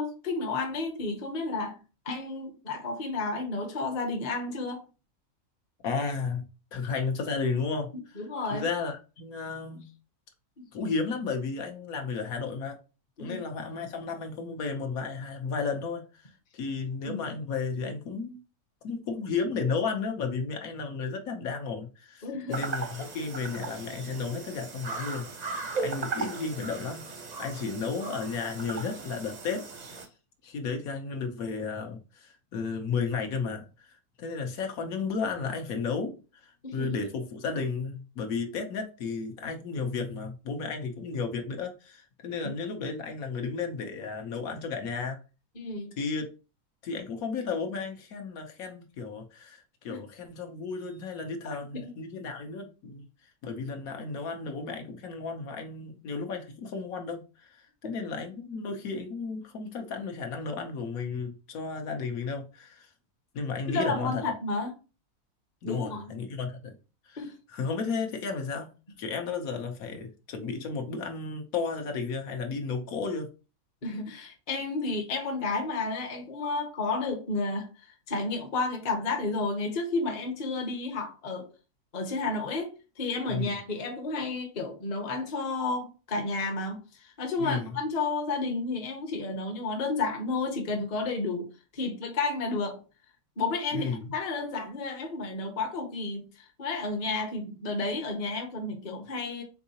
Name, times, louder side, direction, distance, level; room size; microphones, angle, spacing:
voice 1, 0.0-1.8 2.0-4.8 8.2-8.7 10.6-10.7 13.2-13.4 17.0-17.2 22.2-22.6 36.6-36.9 42.4-42.5 45.6-45.9 49.9-50.0 51.4-51.9 63.7-64.7 65.6-66.0 67.2-67.3 73.8-77.7 78.1-81.5 81.9-82.7 83.0-92.8 93.4-96.2 96.6-99.4, left 3 dB, 35° left, 0.8 m, -31 dB
voice 2, 5.8-7.9 8.1-8.2 8.5-9.9 10.7-12.8 13.2-18.4 18.8-27.1 27.4-29.6 30.4-33.9 34.2-36.2 36.4-45.2 46.0-46.3 46.8-53.1 53.4-62.9 63.3-64.2 65.6-66.7 67.1-67.2 67.5-68.7 69.0-73.3 83.3-83.6 87.4-87.8 93.7-94.1, left 4 dB, 70° left, 1.2 m, -33 dB
sound 1, 22.5-30.0, right 4 dB, 40° right, 0.6 m, -37 dB
4.7 x 3.6 x 2.8 m
omnidirectional pair, 1.6 m